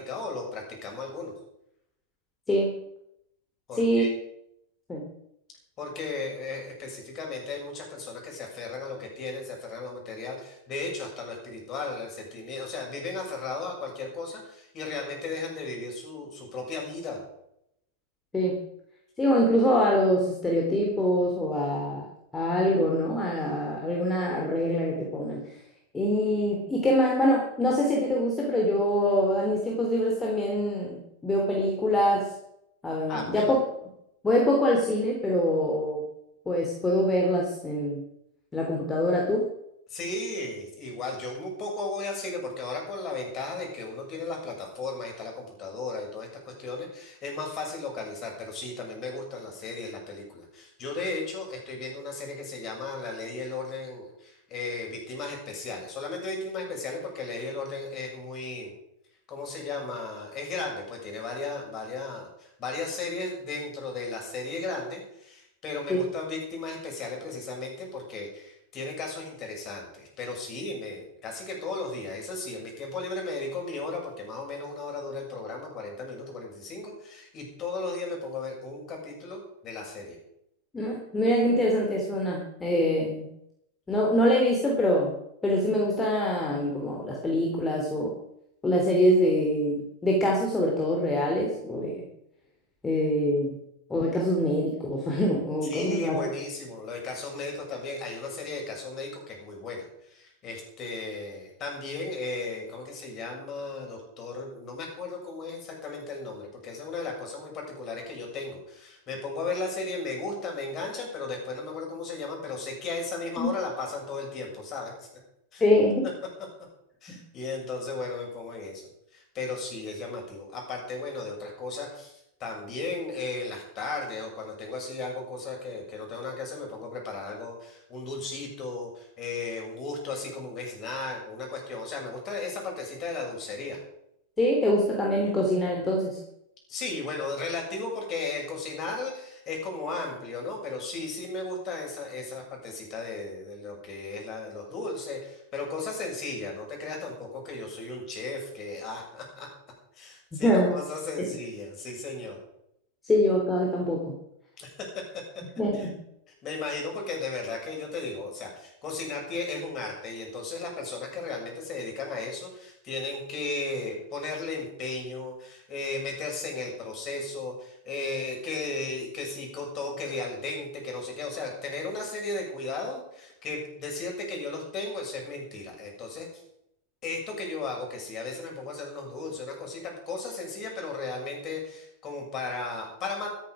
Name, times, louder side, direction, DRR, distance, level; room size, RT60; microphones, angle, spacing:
voice 1, 0.0-1.3 3.7-4.1 5.8-17.2 33.1-33.5 39.9-58.7 59.3-80.2 95.7-115.1 115.5-115.7 117.0-133.8 136.7-149.5 149.9-152.4 154.6-155.0 155.7-155.9 156.4-176.4 177.0-183.3, left 3 dB, 30° left, 1 dB, 7.0 m, -35 dB
voice 2, 3.7-4.1 4.9-5.1 18.3-18.6 19.2-22.1 22.3-25.4 25.9-32.3 32.8-33.6 34.2-36.0 36.5-38.0 38.5-39.4 80.7-83.3 83.9-85.1 85.4-88.1 88.6-92.0 92.8-93.6 93.9-96.2 113.4-113.5 115.6-116.1 117.1-117.2 134.4-136.2 150.4-150.8 153.0-154.1 155.6-155.9, equal, 15° left, -2 dB, 3.6 m, -24 dB
14.5 x 14.5 x 5.1 m, 0.77 s
figure-of-eight pair, 90°, 0 cm